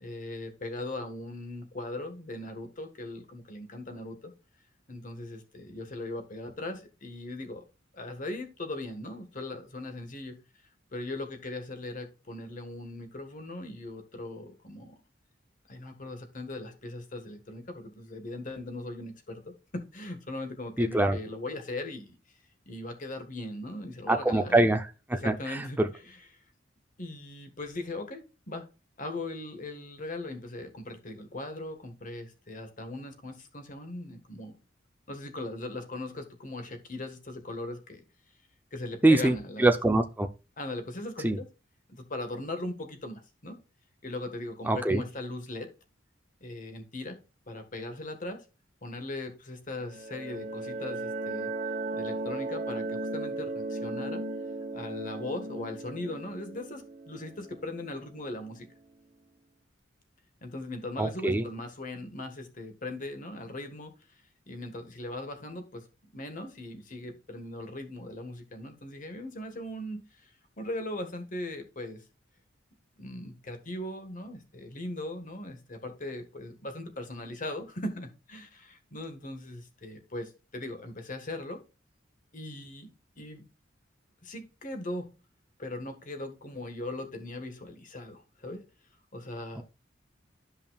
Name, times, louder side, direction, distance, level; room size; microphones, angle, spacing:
voice 1, 0.0-4.3 4.9-7.6 7.9-10.4 10.9-15.0 15.7-22.1 22.6-24.7 25.1-25.8 26.1-26.2 27.0-28.7 29.0-34.5 35.1-38.0 38.7-39.7 40.6-41.5 41.9-43.6 44.0-45.7 46.4-47.2 47.5-48.4 48.8-51.5 51.9-54.2 54.7-58.7 60.4-63.9 64.5-65.9 66.1-70.3 70.6-72.0 73.0-81.6 82.3-83.4 84.2-85.1 85.6-88.6 89.1-89.6, left 2 dB, 45° left, 1.6 m, -39 dB
voice 2, 20.8-21.2 24.1-25.9 39.0-40.3 41.2-41.4 44.6-45.0 61.0-61.5 89.5-89.6, right 2 dB, 10° right, 0.6 m, -24 dB
sound 1, 49.8-58.4, right 2 dB, 40° right, 1.0 m, -36 dB
12.5 x 5.5 x 2.4 m
head